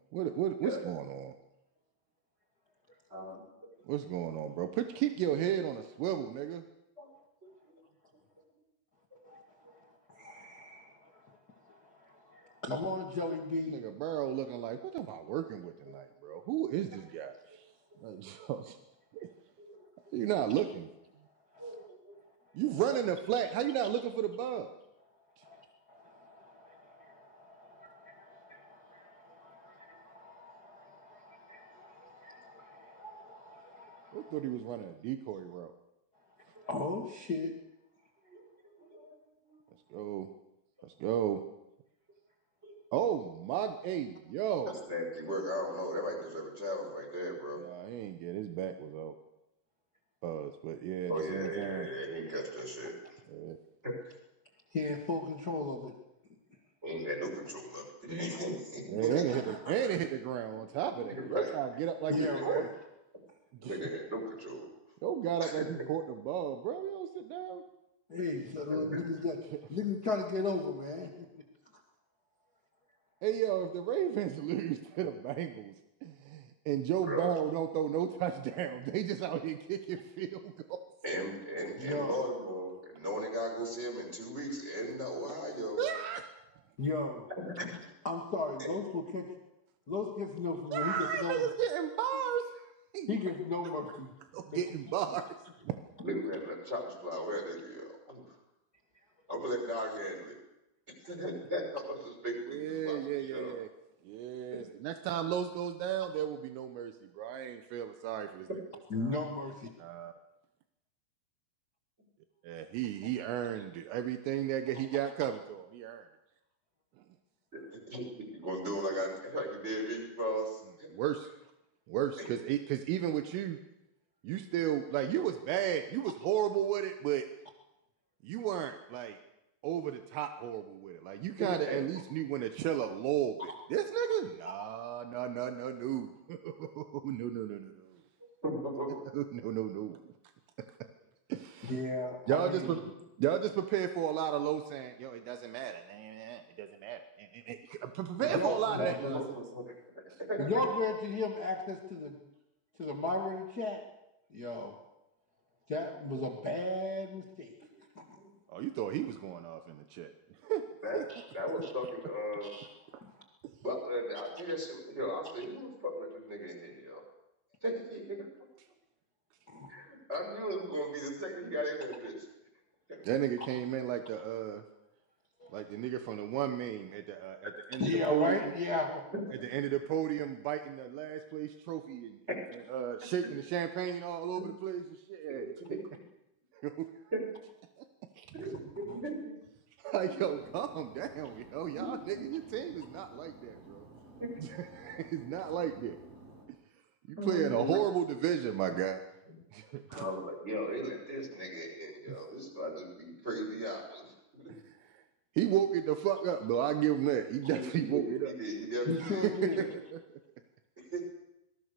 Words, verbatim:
What what what's yeah. going on? Um, what's going on, bro? Put keep your head on a swivel, nigga. Come on, Joey B. Nigga, Burrow looking like, what am I working with tonight, bro? Who is this guy? You're not looking. You running the flat. How you not looking for the bug? I thought he was running a decoy route. Oh, shit. Let's go. Let's go. Oh, my, hey, yo. That's nasty work. I don't know. That might deserve a challenge right there, bro. Nah, he ain't get it. His back was out. Buzz, but yeah. Oh, yeah, yeah, yeah, yeah. He catch that shit. Yeah. He had full control of it. He ain't had no control of it. Yeah, and it hit the, and it hit the ground on top of it. That's how I get up like yeah, you right. Nigga had no control. Yo got up like you caught the ball, bro. You don't sit down. Hey, so niggas got niggas trying to get over, man. Hey, yo, if the Ravens lose to the Bengals and Joe Burrow don't throw no touchdowns, they just out here kicking field goals. And, and, and Baltimore, knowing they got to go see him in two weeks in Ohio. Yo, I'm sorry. Los will catch, Los gets no mercy. He gets getting bars. He gets no mercy. Getting bars. Look at that chop fly. Where they go? I'm going to let God handle it. yeah, yeah, yeah, yeah. Next time Los goes down, there will be no mercy, bro. I ain't feeling sorry for this nigga. No mercy. Uh, yeah, he he earned it. Everything that he got coming to him. He earned it. You gonna do it like I like you did, Ricky Cross? Worse, worse, because because even with you, you still like you was bad. You was horrible with it, but you weren't like over the top horrible with it. Like, you kind of at least knew when to chill a little bit. This nigga? Nah, nah, nah, nah, no. no, no, no, no, no. no, no, no. yeah. Y'all just, y'all just prepare for a lot of low saying, yo, it doesn't matter. It doesn't matter. Prepare for a lot of that. Y'all granted him access to the, to the moderator chat? Yo, that was a bad mistake. Oh, you thought he was going off in the chat. that, that was fucking, uh, well, I tell you shit, yo, I said, you was fucking with this nigga in here, yo. I knew it was going to be the second he got in that bitch. That nigga came in like the, uh, like the nigga from the one meme at the, uh, at the end of yeah, the right? Yeah. At the end of the podium, biting the last place trophy and, and uh, shaking the champagne all over the place and shit. Like, yo, calm down, yo. Y'all nigga, your team is not like that, bro. It's not like that. You play in a horrible division, my guy. I was like, yo, they let this nigga in, yo. This is about to be crazy hours. He woke it the fuck up, though. I give him that. He definitely woke it up. He did. He definitely did.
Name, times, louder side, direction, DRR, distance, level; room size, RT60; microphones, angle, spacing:
voice 1, 0.1-1.3 3.9-6.6 13.7-17.6 18.0-18.8 19.1-19.3 20.1-20.9 22.6-24.7 34.1-35.7 39.9-40.3 40.8-41.4 42.9-44.7 47.6-49.1 50.2-51.9 53.3-53.6 58.9-62.6 63.6-63.7 65.0-67.6 73.2-75.7 76.0-80.8 85.8-86.3 90.7-93.2 94.3-95.2 95.7-95.8 102.5-103.7 104.1-108.5 109.0-109.2 109.8-110.1 112.5-116.1 120.9-121.3 121.9-123.6 124.2-127.2 128.2-129.2 129.6-138.0 139.1-140.0 141.3-141.7 142.3-142.8 143.2-149.2 158.5-160.1 160.4-160.6 160.9-161.1 173.0-174.6 175.5-178.4 179.4-182.2 182.7-185.5 185.7-185.8 186.6-186.9 187.8-187.9 188.2-188.5 189.8-193.9 194.5-196.0 197.1-199.0 199.5-200.1 202.1-202.2 204.9-205.0 205.4-208.3 208.9-209.3 209.6-209.7 209.9-210.0, right 11 dB, 90° right, 8 dB, 3.8 m, -34 dB
voice 2, 3.1-3.4 7.0-7.1 15.9-16.0 17.9-18.0 19.6-19.7 21.6-22.2 36.5-36.6 38.3-39.2 39.5-39.6 42.6-42.7 44.6-47.6 51.1-53.2 53.8-54.1 56.8-59.2 61.1-61.5 62.0-62.7 63.6-64.7 65.4-65.8 68.7-69.0 77.0-77.3 81.0-85.8 87.4-87.7 88.6-88.7 96.0-98.2 99.3-100.4 100.9-103.6 104.5-104.6 117.5-118.1 118.3-120.9 122.2-122.3 131.6-131.8 138.4-139.0 148.8-150.6 158.2-158.3 160.8-161.0 161.3-162.5 163.6-167.0 167.6-168.3 169.7-172.3 172.9-173.0 177.3-177.4 179.1-179.2 182.3-182.4 183.0-183.1 184.4-184.5 185.4-186.0 187.1-187.4 188.3-189.3 191.7-192.2 194.2-194.5 197.1-197.9 199.3-199.4 199.9-204.5 207.5-209.3 209.5-209.7 210.8-211.0, equal, 15° right, 0 dB, 6.4 m, -37 dB
voice 3, 9.2-13.8 21.5-21.9 25.4-34.4 36.4-37.5 54.7-55.9 58.4-58.5 58.9-59.9 62.1-62.7 68.1-69.4 69.7-71.3 81.8-82.2 86.8-87.3 87.6-87.7 88.0-89.3 89.9-91.5 93.1-94.1 108.9-109.5 114.7-114.8 141.6-142.8 148.2-148.9 150.4-152.2 152.8-153.8 154.3-154.7 155.7-157.5 157.9-158.2 161.1-161.2 161.6-161.7 162.4-163.1 169.5-169.7 175.4-175.6 177.8-179.0 188.9-189.0 208.9-209.6, left 2 dB, 75° left, 2 dB, 0.9 m, -36 dB
sound 1, 190.3-196.4, right 2 dB, 30° right, 6.7 m, -54 dB
26.5 x 21.5 x 6.9 m, 0.89 s
omnidirectional pair, 5.7 m